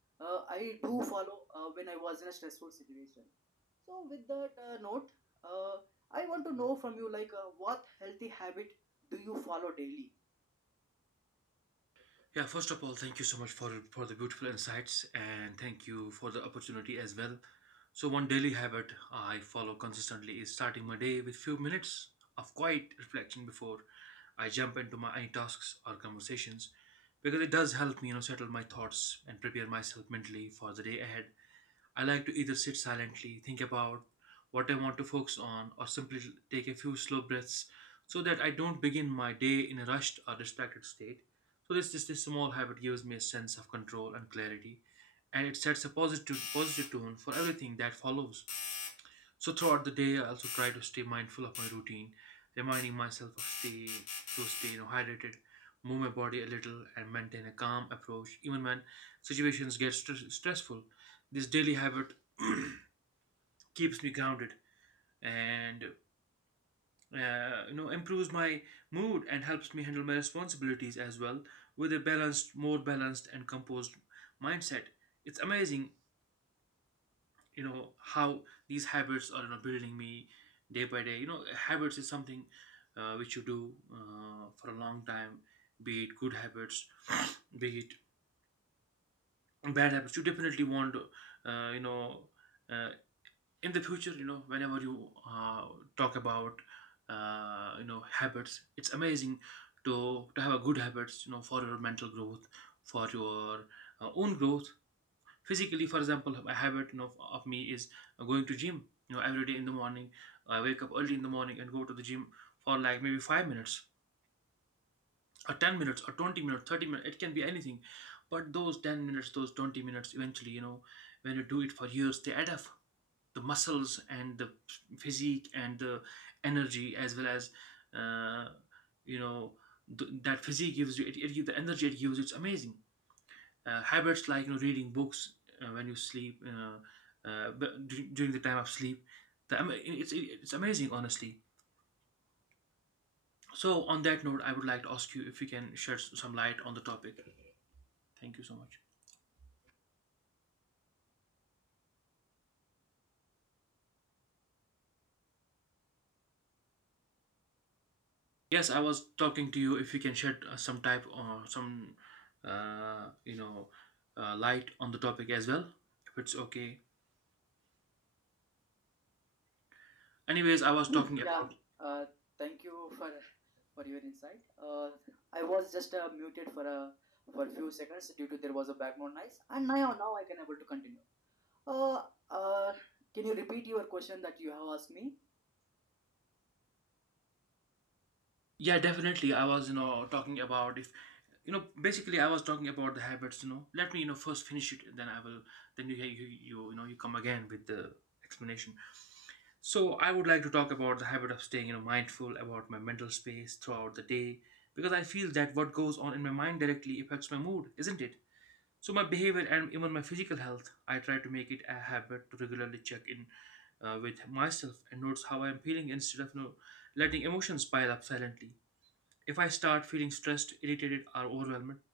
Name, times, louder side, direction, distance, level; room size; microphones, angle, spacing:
voice 1, 0.2-3.1 3.9-5.0 5.4-5.8 6.1-8.6 9.1-10.1 170.9-171.4 171.8-172.1 172.4-173.3 173.8-175.0 175.3-176.9 177.3-181.0 181.7-182.0 182.3-182.9 183.1-185.1, right 2 dB, 15° right, 0.9 m, -39 dB
voice 2, 12.3-17.5 18.0-22.1 22.4-26.9 27.2-31.3 32.0-34.0 34.3-41.2 41.7-48.4 49.0-54.0 54.3-62.1 62.4-62.8 63.8-64.5 65.2-65.9 67.1-74.8 75.3-75.9 77.6-80.4 80.7-85.4 85.8-87.9 89.6-92.3 92.7-93.0 93.6-104.7 105.4-108.8 109.1-113.8 115.4-122.7 123.3-128.8 129.1-129.5 129.9-132.8 133.3-135.3 135.6-137.0 137.2-139.2 139.5-141.4 143.5-147.5 148.2-148.7 158.5-163.9 164.2-165.7 166.2-166.8 169.7-169.9 170.3-171.4 188.6-191.2 191.5-197.9 198.4-204.4 204.8-208.1 208.8-218.5 219.3-221.8, right 4 dB, 60° right, 0.6 m, -37 dB
Annoying doorbell, 46.3-46.9 47.3-47.5 48.5-48.9 49.6-49.7 50.4-50.7 51.5-51.7 52.7-52.9 53.4-54.8, left 6 dB, 70° left, 2.6 m, -40 dB
7.5 x 2.8 x 5.3 m
head